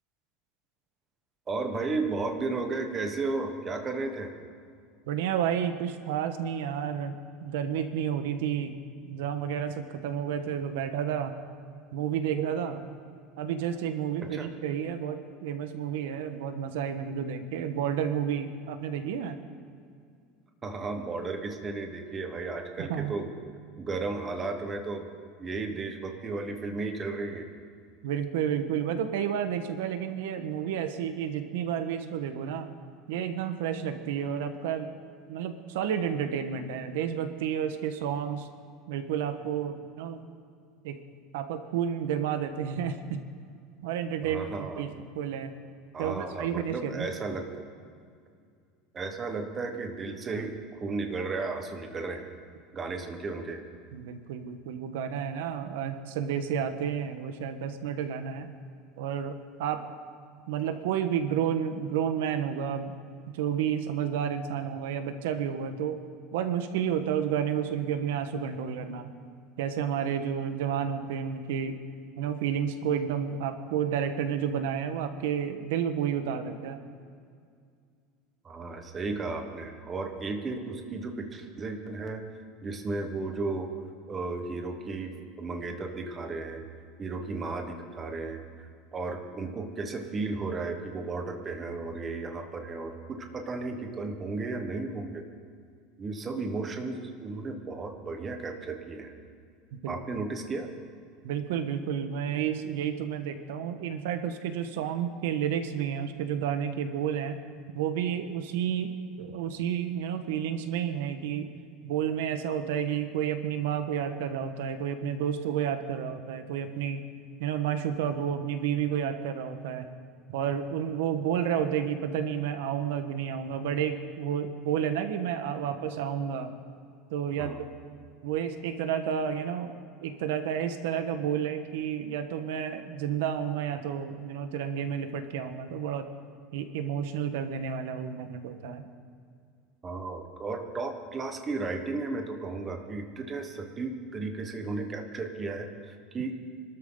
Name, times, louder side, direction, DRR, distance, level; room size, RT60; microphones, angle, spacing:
voice 1, 1.5-4.3 14.3-14.5 20.6-23.3 23.8-25.1 25.4-27.5 44.2-44.9 45.9-47.6 48.9-50.5 50.8-52.3 52.7-53.6 78.4-82.2 82.6-83.7 84.1-86.6 87.0-95.2 96.0-99.1 99.9-100.7 127.4-127.7 139.8-146.3, right 3 dB, 15° right, 5 dB, 1.2 m, -34 dB
voice 2, 5.1-8.8 9.0-11.3 11.9-12.8 13.4-19.4 22.8-23.1 28.0-32.7 33.1-34.9 35.3-38.5 38.9-40.2 40.8-41.0 41.3-43.2 43.8-45.5 46.0-47.1 53.9-58.5 59.0-59.9 60.5-62.9 63.3-66.0 66.3-69.1 69.6-71.8 72.2-76.8 99.8-100.0 101.2-107.4 107.7-111.5 111.8-117.0 117.4-119.9 120.3-126.5 127.1-127.7 128.2-129.7 130.0-136.1 136.5-138.9, right 8 dB, 85° right, 8 dB, 1.2 m, -31 dB
26.0 x 13.0 x 3.9 m, 2.2 s
cardioid pair, 175°, 0 cm